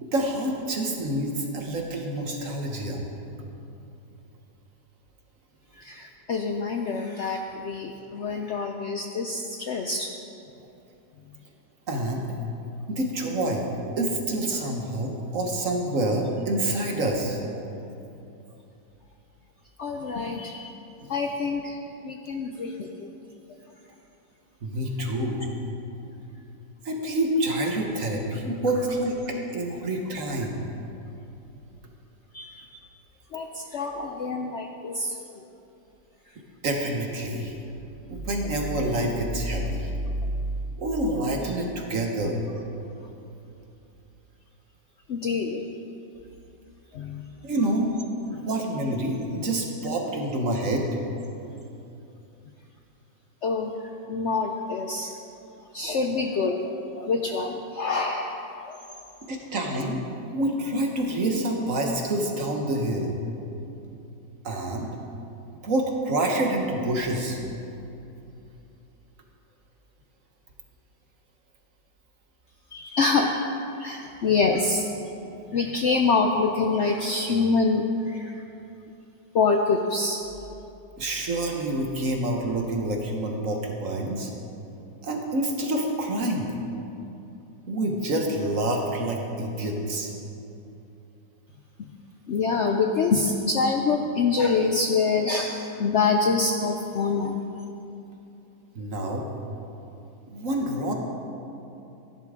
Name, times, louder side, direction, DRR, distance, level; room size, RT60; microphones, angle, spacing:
voice 1, 0.0-3.0 11.9-12.2 12.9-13.7 14.0-17.4 21.0-21.1 24.6-25.5 26.8-30.6 36.6-37.5 38.1-39.9 40.8-42.4 47.4-47.9 48.3-50.8 59.3-60.0 60.3-63.2 64.4-64.9 65.6-67.4 81.0-84.3 85.0-86.5 87.7-90.1 98.7-99.2 100.3-100.9, right 1 dB, 50° right, 1 dB, 1.5 m, -27 dB
voice 2, 5.8-10.1 19.8-20.7 21.1-21.8 22.0-23.1 32.3-32.7 33.3-35.1 45.1-45.7 46.9-47.2 53.4-53.7 54.1-55.1 55.7-56.6 57.0-58.8 72.7-73.5 73.8-74.9 75.5-78.3 79.3-80.2 92.3-97.4, left 4 dB, 70° left, 3 dB, 0.6 m, -25 dB
15.0 x 11.0 x 3.7 m, 2.8 s
omnidirectional pair, 1.9 m